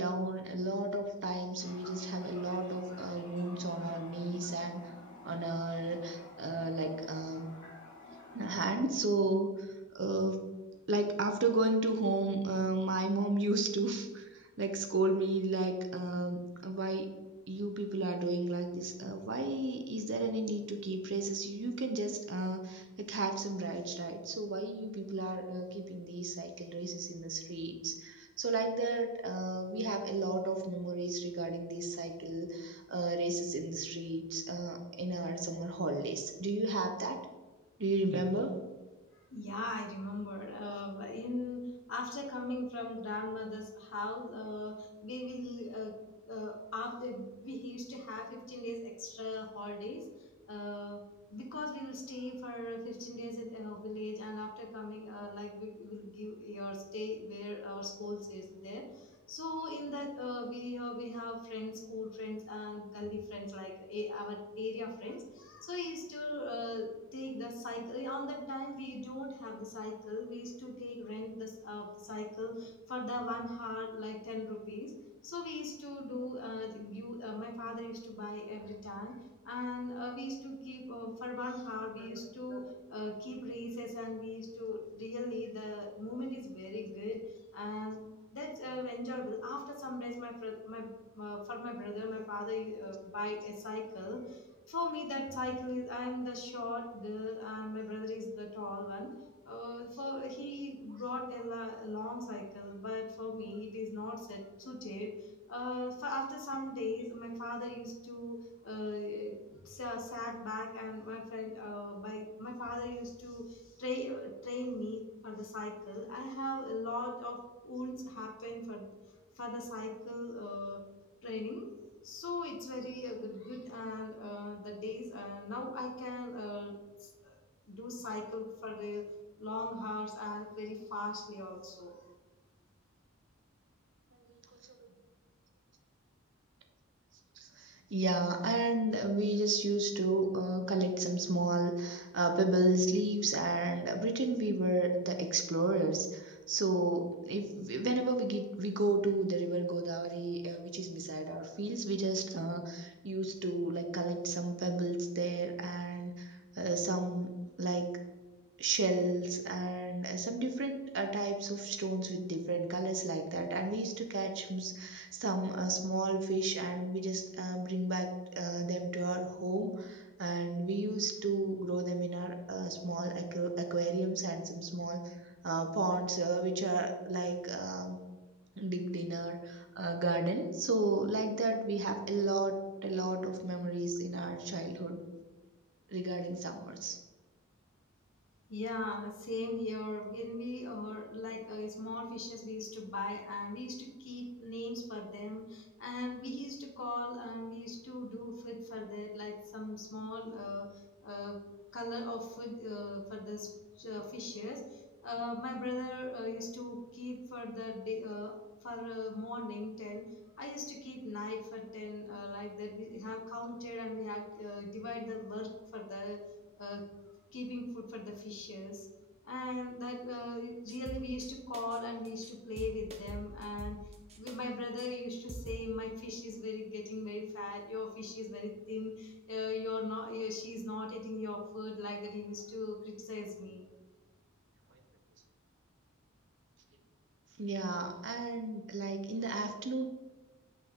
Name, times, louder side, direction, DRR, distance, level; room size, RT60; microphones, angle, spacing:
voice 1, 0.0-4.9 5.2-7.5 8.3-9.7 9.9-10.5 10.9-17.1 17.5-37.2 37.8-38.6 82.0-82.2 134.3-134.4 137.4-157.9 158.6-175.2 175.4-178.0 178.6-185.0 185.9-187.0 237.4-239.9, right 2 dB, 60° right, 6 dB, 0.9 m, -33 dB
Toilet flush, 1.6-8.5, left 2 dB, 35° left, 2.3 m, -51 dB
voice 2, 39.3-50.0 50.5-51.0 51.3-74.9 75.2-79.2 79.4-87.2 87.5-88.0 88.3-99.1 99.4-108.4 108.6-117.4 117.6-118.9 119.4-120.8 121.2-121.7 122.0-127.4 127.7-129.0 129.4-132.1 188.5-201.4 201.7-210.1 210.4-216.2 216.6-216.8 217.3-218.9 219.2-223.8 224.1-233.7, left 2 dB, 70° left, 2 dB, 1.3 m, -40 dB
sound 1, 220.7-221.3 221.5-221.8 222.0-222.3 222.6-224.4 224.8-224.9 225.3-225.6, right 1 dB, 30° right, 0.7 m, -45 dB
8.3 x 5.6 x 3.7 m, 1.2 s
head